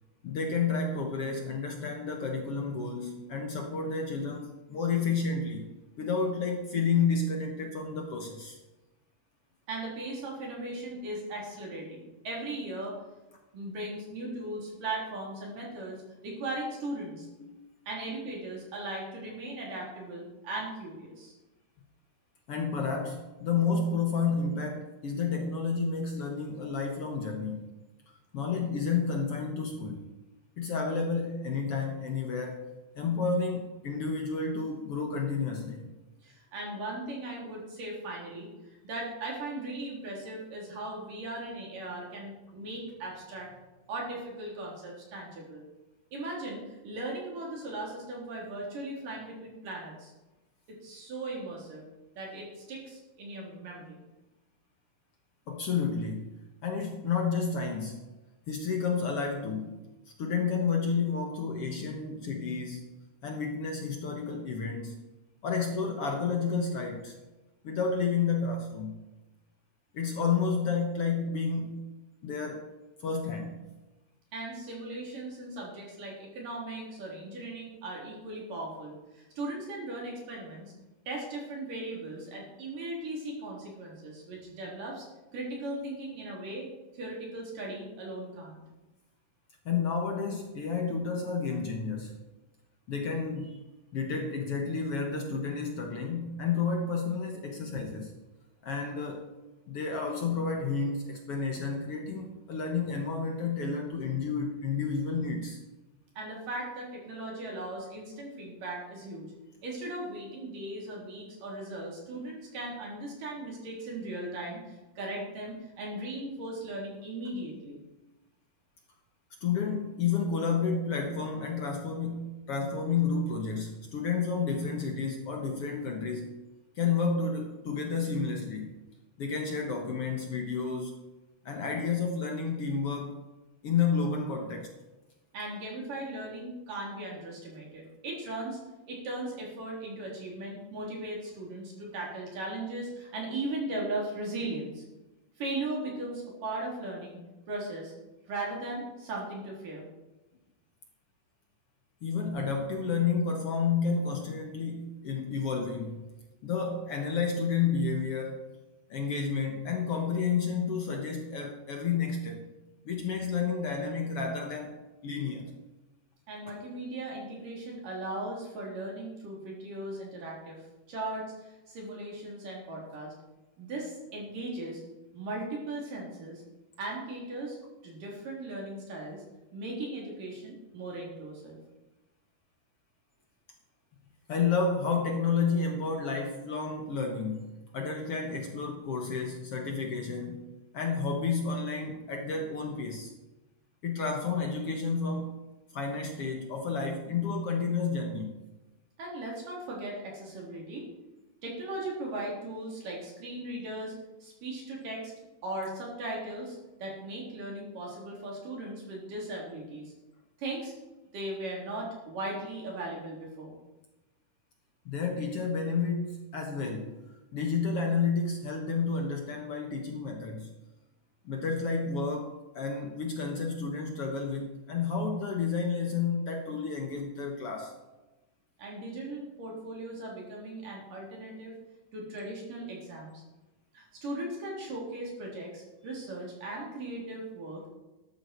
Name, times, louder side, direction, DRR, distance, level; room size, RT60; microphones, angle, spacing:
voice 1, 0.2-5.7 6.0-8.6 17.4-17.6 22.5-27.7 28.3-30.0 30.6-32.7 33.0-35.8 55.5-56.3 56.6-58.0 58.5-59.8 60.2-62.9 63.2-65.0 65.4-67.2 67.6-69.0 69.9-71.8 72.2-72.7 73.0-73.6 89.7-92.2 92.9-93.5 93.9-98.1 98.6-99.3 99.7-105.6 119.4-126.4 126.8-128.8 129.2-131.1 131.5-133.2 133.6-134.7 152.0-156.0 156.4-158.5 158.9-162.4 162.9-164.8 165.0-165.5 177.9-178.0 184.3-190.5 190.7-193.1 193.8-195.4 195.7-198.4 214.9-217.0 217.3-220.5 221.3-227.7, left 5 dB, 55° left, 3 dB, 1.9 m, -31 dB
voice 2, 9.7-13.0 13.5-17.3 17.9-21.3 36.2-43.5 43.9-45.6 46.1-50.1 50.7-51.8 52.2-54.0 74.3-80.7 81.1-85.1 85.3-86.7 86.9-88.6 106.2-109.3 109.6-117.8 135.3-138.6 138.9-144.8 145.4-147.2 147.5-147.9 148.3-149.9 166.3-170.6 170.9-173.1 173.6-174.8 175.1-176.4 176.8-177.6 177.8-179.2 179.5-181.6 199.0-200.9 201.4-203.9 204.2-205.1 205.4-209.9 210.4-210.7 211.1-213.5 228.6-231.6 231.9-233.2 233.7-237.6, right 2 dB, 75° right, -2 dB, 5.3 m, -38 dB
13.5 x 11.5 x 4.6 m, 1.1 s
omnidirectional pair, 3.8 m